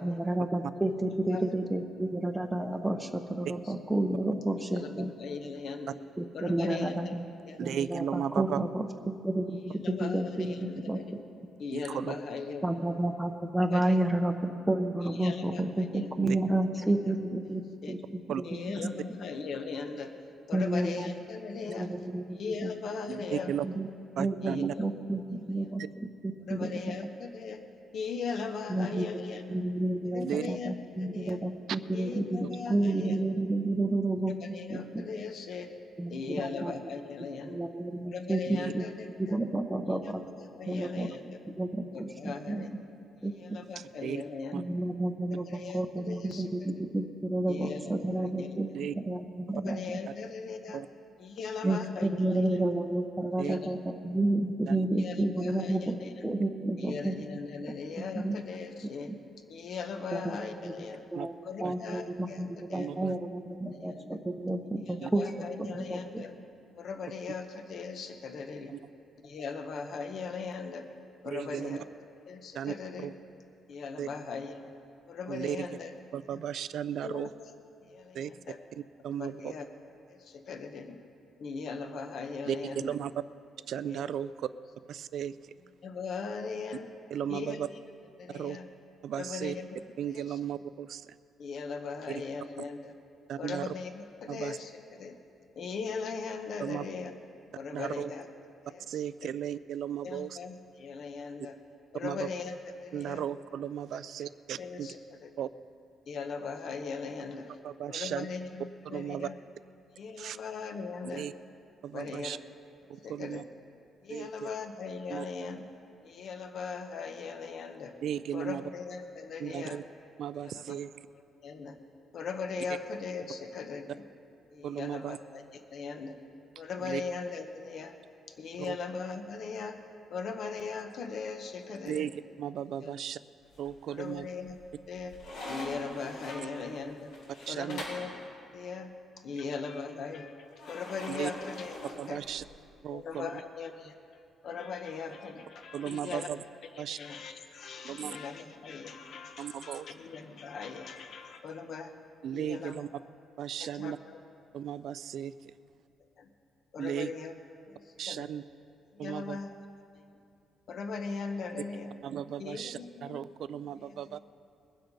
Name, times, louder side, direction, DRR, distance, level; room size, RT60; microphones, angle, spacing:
voice 1, 0.0-5.1 6.2-7.2 7.6-11.0 12.6-17.6 17.9-18.0 20.5-21.1 21.7-22.7 23.6-23.9 24.2-25.8 26.2-27.0 28.7-29.1 29.5-34.3 34.7-35.1 36.0-36.7 37.5-38.8 39.2-40.2 40.6-41.1 41.6-42.7 43.2-43.3 44.5-48.7 49.1-50.0 51.6-53.8 54.0-56.0 56.2-57.2 58.0-58.4 58.8-58.9 60.1-60.4 60.6-60.7 61.1-61.3 61.6-65.3 65.6-66.2, right 1 dB, 5° right, 4 dB, 0.7 m, -31 dB
voice 2, 4.6-5.9 6.3-7.2 7.5-7.6 9.8-11.1 11.6-12.6 13.7-14.0 15.0-16.1 17.0-17.1 17.8-17.9 18.4-20.1 20.5-21.9 22.4-23.5 24.4-24.8 25.6-25.7 26.5-27.6 27.9-29.6 30.1-31.4 31.9-33.2 34.3-35.7 36.1-37.6 38.1-39.4 40.0-40.2 40.6-41.4 41.9-42.7 43.3-44.5 45.3-46.5 47.5-47.8 48.4-48.6 49.5-50.8 51.2-52.6 53.4-53.8 55.0-56.3 56.8-59.1 59.5-61.0 61.4-62.9 63.7-64.1 64.9-66.3 66.8-68.7 69.2-70.9 71.2-71.8 72.3-73.1 73.7-74.5 75.1-75.9 76.3-76.4 77.0-77.5 77.9-78.6 79.2-79.7 80.1-81.0 81.4-82.9 83.7-84.1 85.8-86.9 87.3-87.6 88.2-88.7 89.2-89.7 90.0-90.4 91.4-92.9 93.4-95.2 95.6-97.1 97.5-98.3 98.6-98.9 99.2-99.3 100.0-101.6 101.9-102.6 102.8-103.2 103.9-104.3 104.6-105.3 106.1-107.5 107.9-109.3 110.0-111.3 111.9-112.4 113.0-113.4 114.0-115.6 116.0-117.9 118.3-119.8 120.4-120.8 121.4-121.7 122.1-124.0 124.5-125.4 125.7-126.2 126.6-127.9 128.4-129.8 130.1-132.1 132.8-132.9 133.9-134.6 134.9-135.1 135.5-137.1 137.5-138.1 138.5-138.9 139.2-141.7 142.1-142.2 142.9-143.9 144.4-146.3 146.8-151.9 152.3-152.8 153.6-154.2 156.2-156.3 156.7-157.3 157.7-157.8 158.1-158.3 158.9-159.5 160.7-161.9 162.4-163.2 163.8-164.2, left 5 dB, 55° left, 7 dB, 1.0 m, -39 dB
voice 3, 7.6-8.6 11.7-12.2 16.2-16.4 18.3-18.4 18.8-18.9 23.1-23.7 24.2-24.7 25.8-25.9 30.2-30.5 38.5-38.7 41.1-41.2 43.8-44.2 44.5-44.6 48.7-48.9 49.5-49.6 50.7-50.9 51.6-51.7 53.4-53.6 54.7-54.8 61.1-61.3 61.6-61.7 62.8-63.1 65.0-65.1 68.7-68.8 71.2-71.8 72.5-73.1 74.0-74.1 75.3-75.7 76.1-77.3 78.1-78.3 78.7-79.5 82.5-83.1 83.7-84.5 84.9-85.5 87.1-87.7 88.3-88.6 89.0-89.6 90.0-91.1 93.3-93.7 94.3-94.6 96.6-96.9 97.7-98.1 98.9-100.4 102.0-102.3 102.9-104.9 105.4-105.5 107.6-108.3 108.8-109.3 110.2-110.4 111.0-111.3 111.8-112.4 112.9-113.4 114.1-114.5 115.1-115.3 118.0-118.7 119.4-119.8 120.2-121.0 124.6-125.2 126.8-127.0 128.6-128.8 131.9-133.2 133.6-134.3 137.5-137.8 141.1-141.3 142.0-142.4 142.8-143.3 145.7-146.4 146.8-147.0 147.8-148.1 149.4-149.9 152.2-152.9 153.4-154.0 154.5-155.5 156.8-157.1 158.0-158.4 159.0-159.4 162.0-164.2, right 9 dB, 65° right, 15 dB, 0.3 m, -35 dB
sound 1, 133.5-134.0 134.5-138.1 140.6-142.6, left 1 dB, 85° left, 3.7 m, -43 dB
21.5 x 7.6 x 5.4 m, 2.5 s
cardioid pair, 155°, 0 cm